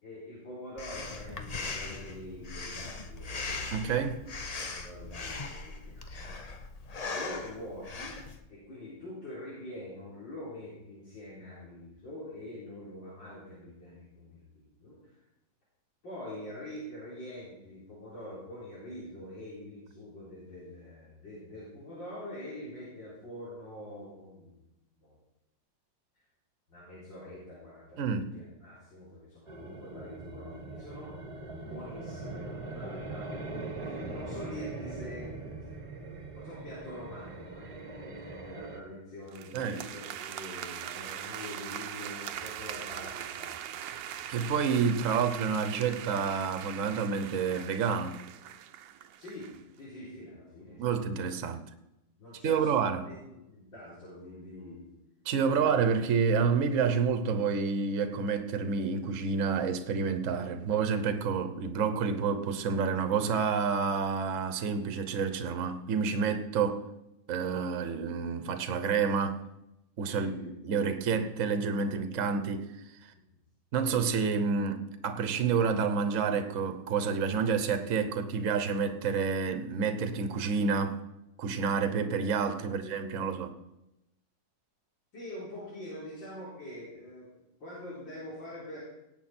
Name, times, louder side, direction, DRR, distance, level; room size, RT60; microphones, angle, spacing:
voice 1, 0.0-4.3 4.6-6.4 7.1-8.2 8.5-15.2 16.0-24.6 25.0-25.2 26.7-31.2 31.6-35.7 36.3-44.4 49.2-49.5 49.8-51.3 52.2-54.8 55.5-55.8 70.1-70.5 72.4-72.5 82.6-83.3 85.1-87.3 87.6-88.8, left 1 dB, 85° left, -9 dB, 4.7 m, -45 dB
Breathing, 0.8-8.4, left 3 dB, 65° left, 0.3 m, -39 dB
voice 2, 3.7-4.2 28.0-28.3 39.5-39.8 44.3-48.2 50.8-51.6 52.4-53.0 55.2-66.8 67.3-69.4 70.0-70.3 70.6-72.7 73.0-73.1 73.7-81.0 81.4-83.5, right 5 dB, 50° right, 9 dB, 1.2 m, -29 dB
sound 1, 29.5-38.8, right 2 dB, 20° right, 1.2 m, -41 dB
sound 2, 39.3-49.6, right 10 dB, 80° right, 1.4 m, -41 dB
18.5 x 8.4 x 4.4 m, 0.90 s
omnidirectional pair, 2.0 m